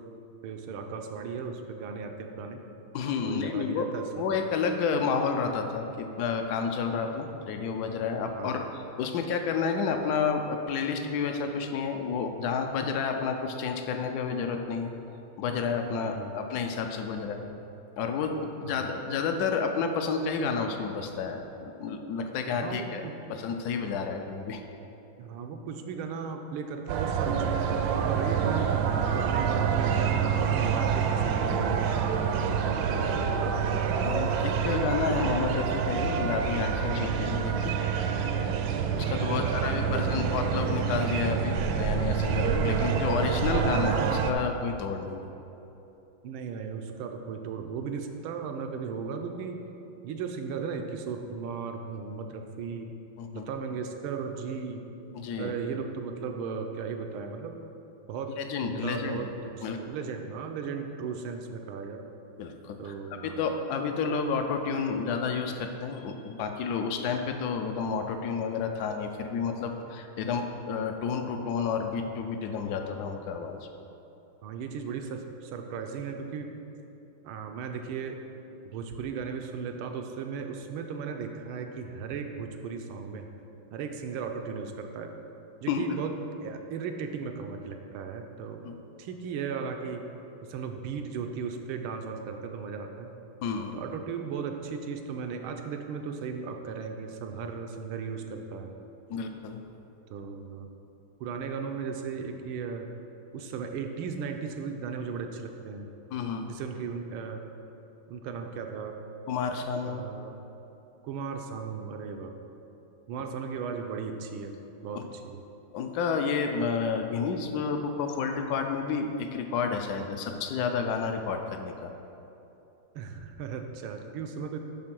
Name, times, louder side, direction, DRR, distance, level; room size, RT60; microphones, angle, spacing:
voice 1, 0.4-2.6 3.2-4.5 8.3-8.6 15.9-16.3 18.6-18.8 22.6-23.4 25.2-28.7 29.1-30.1 30.5-31.9 32.2-33.3 39.1-40.5 46.2-49.6 50.0-52.9 53.3-54.8 55.4-57.5 58.1-58.3 58.6-59.3 59.6-62.0 62.8-63.4 74.4-76.5 77.2-78.2 78.6-83.3 83.7-85.1 85.6-86.2 86.4-88.6 89.0-90.0 90.5-93.1 93.7-98.7 100.1-100.7 101.2-102.9 103.3-105.9 106.5-107.4 108.1-108.9 109.9-110.3 111.0-112.4 113.1-114.5 114.8-115.4 122.9-124.6, right 5 dB, 90° right, 5 dB, 1.5 m, -36 dB
voice 2, 2.9-3.9 4.1-14.9 15.4-17.4 18.0-24.6 34.0-37.8 38.9-45.3 53.2-53.5 55.1-55.5 58.4-59.3 59.6-59.8 62.4-62.9 63.2-73.7 85.7-85.9 88.6-88.7 93.4-93.8 99.1-99.6 106.1-106.5 109.3-110.0 114.9-115.0 115.7-121.9, left 5 dB, 75° left, 5 dB, 0.9 m, -30 dB
sound 1, 26.9-44.3, right 7 dB, 75° right, 1.2 m, -27 dB
10.0 x 3.7 x 6.1 m, 2.9 s
omnidirectional pair, 2.3 m